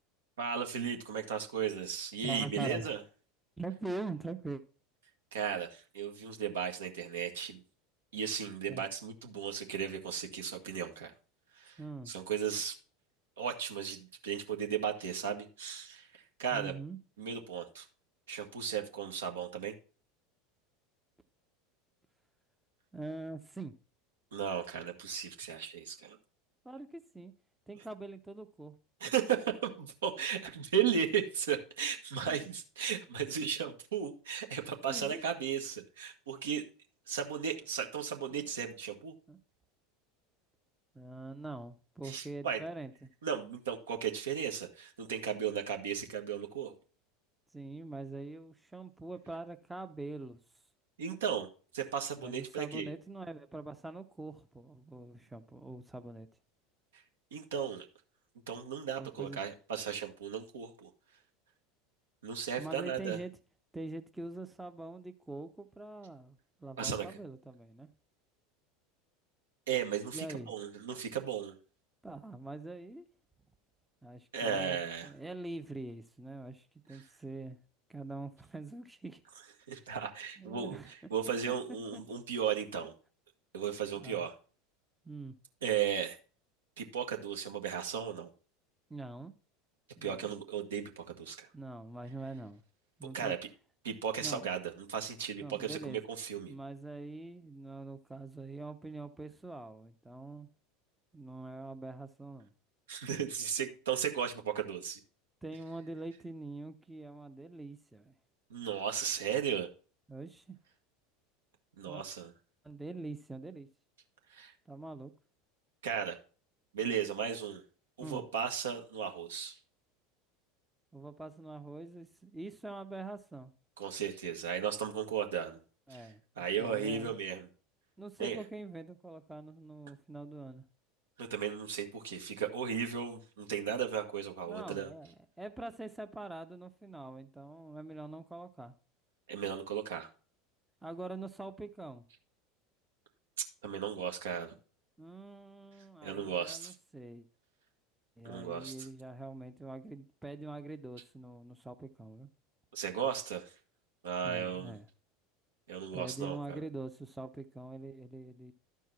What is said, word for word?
Fala, Felipe, como é que tá as coisas? E aí, Fala, cara. beleza? Tranquilo, tranquilo. Cara, eu vi uns debates na internet e, assim, É. debates muito bons que eu queria ver com você aqui, sua opinião, cara. Hum, São coisas ótimas de, de pra gente poder debater, sabe? Cara, uhum. primeiro ponto. Shampoo serve como sabão também? Ah, sim, Não, cara, não é possível que você ache isso, cara. claro que sim. Tem cabelo em todo o corpo. Bom, beleza, mas, mas o shampoo é pra passar na Sim. cabeça. Porque sabonete, sa- então sabonete serve de shampoo? Ah, não, porque é Uai, diferente. não, então qual que é a diferença? Não tem cabelo na cabeça e cabelo no corpo? Sim, mas aí o shampoo é para cabelos. Então, você passa Mas o sabonete pra quê? sabonete não é, é para passar no corpo, o shampoo, o sabonete. Então, então não dá São pra coisas. colocar, passar shampoo no corpo. Não serve Mas pra aí tem nada. gente, tem gente que usa sabão de coco para lavar o Passar na cara. cabelo também, né? É, mas não E fica aí? bom, não fica bom. Tá, mas aí acho que é, É, é livre isso, né? Eu acho que tem que ser. Cada um faz o que. tá. Vou, vou fazer um, um- um pior então. Eu vou fazer um Vai. pior. Hum. É, pipoca doce é uma aberração ou não? Não, É pior que eu, não, eu odeio pipoca doce, cara. não, mas não é não. Pô, Não cara, tem. pi- pipoca é Não, salgada. Não faz sentido. não, Pipoca é você comer beleza. com filme. Mas aí, no, no caso aí, é uma opinião pessoal. Então, não é uma aberração, não. Você- Então você gosta de pipoca doce? Tem uma de leite ninho que é uma delícia, velho. Nossa, sério? Oxe, uma Nossa. uma delícia, uma delícia. Tá maluco? Cara, beleza, mais um. Uva Hum. passa no arroz. Uva passa no arroz, isso isso é uma aberração. Com certeza. Aí nós estamos concordando. É, Aí é porque aí horrível é. mesmo. Não sei por que É, inventam colocar no, no final do ano. eu também não sei por quê. Fica horrível. Não tem nada a ver uma coisa com a Não, outra. é, é para ser separado no final, então é melhor não colocar. É melhor não colocar. Agora no salpicão. Também não gosto, cara. Hum, Eu não aí já não gosto. sei. E Eu não aí gosto. ele já realmente um agri- pede um agridoce no, no salpicão, viu? Você gosta? Ah, É, eu, é. eu não gosto Pede um não, cara. agridoce. O salpicão, ele, ele, ele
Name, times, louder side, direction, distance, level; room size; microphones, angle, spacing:
voice 1, 0.4-3.0 5.3-7.6 8.1-11.1 11.5-11.8 12.1-12.7 13.4-16.1 16.4-16.7 17.2-17.8 18.3-19.7 24.3-26.2 29.0-36.6 37.1-39.1 42.0-42.6 43.2-46.7 51.0-51.5 51.7-52.9 57.3-57.9 58.5-60.9 62.2-63.2 66.8-67.1 69.7-71.6 74.3-75.1 79.7-80.8 81.1-82.9 83.5-84.3 85.6-86.2 86.8-88.3 90.0-91.5 93.1-93.4 93.8-96.5 102.9-105.0 108.5-109.7 111.8-112.3 114.3-114.5 115.8-116.2 116.7-117.6 118.0-119.6 123.8-125.6 125.9-126.0 126.4-127.5 128.2-128.4 131.2-134.9 139.3-140.1 143.6-144.5 146.0-146.7 148.2-148.9 152.7-153.5 154.0-154.8 155.7-156.6, right 8 dB, 65° right, 1.5 m, -35 dB
voice 2, 2.2-2.9 3.6-4.6 8.7-8.8 11.8-12.1 16.5-17.0 22.9-23.8 26.6-27.3 27.7-28.7 29.0-29.1 33.4-33.5 34.9-35.2 38.3-38.5 39.3-39.4 40.9-43.1 47.5-50.4 52.2-56.3 59.0-59.4 62.6-63.3 63.7-67.9 70.1-70.5 72.0-73.1 74.0-77.6 77.9-79.2 80.4-80.9 81.9-82.0 84.0-84.3 85.0-85.4 88.9-89.4 90.0-90.3 91.5-92.6 93.0-93.4 94.2-94.5 95.4-96.0 96.5-100.5 101.1-102.5 105.4-108.1 110.1-110.6 111.9-112.0 112.6-113.7 114.7-115.1 118.0-118.3 120.9-123.5 125.9-126.2 126.6-127.2 128.0-130.6 134.5-138.7 140.8-142.0 145.0-147.2 148.2-152.3 154.2-154.9 155.9-158.5, right 2 dB, 10° right, 0.7 m, -44 dB
12.5 x 4.6 x 5.8 m
figure-of-eight pair, 75°, 0 cm